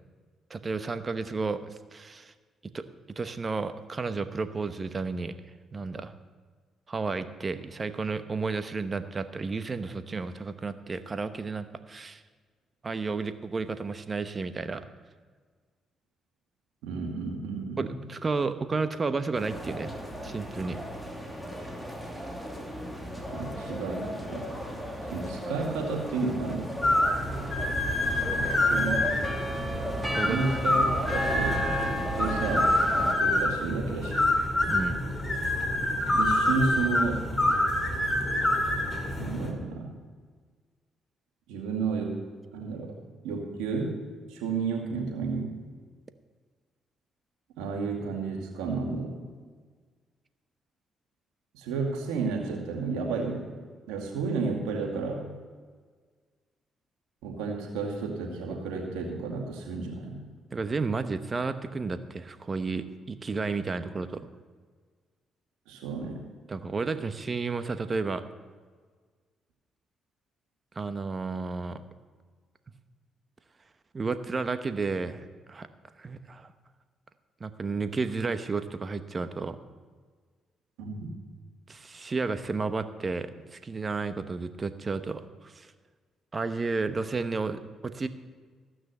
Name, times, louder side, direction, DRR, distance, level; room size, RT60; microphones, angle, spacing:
voice 1, 0.5-2.3 2.6-5.4 5.7-6.1 6.9-12.2 12.8-14.8 17.8-19.9 20.2-20.8 30.2-30.6 34.7-35.0 60.5-64.3 66.5-68.2 70.7-71.8 73.9-75.7 76.0-76.5 77.4-79.6 81.7-85.7 86.3-88.1, right 4 dB, 35° right, 11 dB, 1.0 m, -32 dB
voice 2, 16.8-18.0 23.3-24.6 25.1-26.7 28.0-29.1 30.2-34.3 36.1-37.3 39.2-39.9 41.5-42.2 42.5-42.9 43.2-43.9 44.3-45.6 47.6-49.2 51.5-53.5 53.9-55.3 57.2-60.1 65.7-66.2 80.8-81.1, right 4 dB, 90° right, 0 dB, 2.4 m, -32 dB
sound 1, 19.3-33.1, equal, 5° left, 2.5 m, -35 dB
Soloing escalator, 26.8-39.5, left 1 dB, 20° left, 2.5 m, -27 dB
15.0 x 6.2 x 8.1 m, 1.5 s
supercardioid pair, 65°, 0 cm